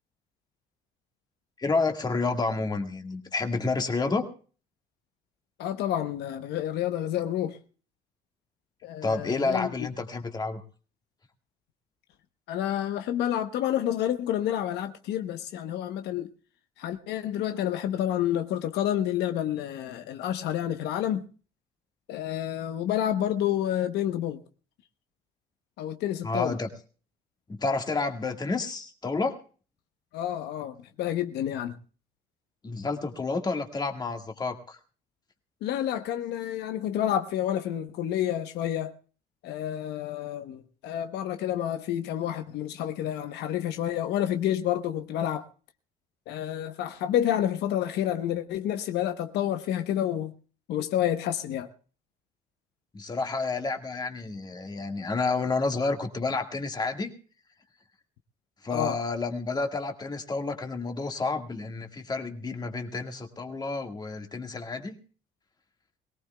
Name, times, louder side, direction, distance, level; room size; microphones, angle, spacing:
voice 1, 1.6-4.3 9.0-10.6 26.2-26.7 27.5-29.4 32.6-34.8 52.9-57.1 58.6-65.0, left 3 dB, 25° left, 1.7 m, -30 dB
voice 2, 5.6-7.6 8.8-9.9 12.5-16.3 16.8-21.2 22.1-24.4 25.8-26.6 30.1-31.8 35.6-38.9 39.4-45.5 46.3-50.3 50.7-51.7 58.7-59.0, left 11 dB, 80° left, 0.9 m, -29 dB
23.0 x 17.5 x 2.3 m
cardioid pair, 110°, 17 cm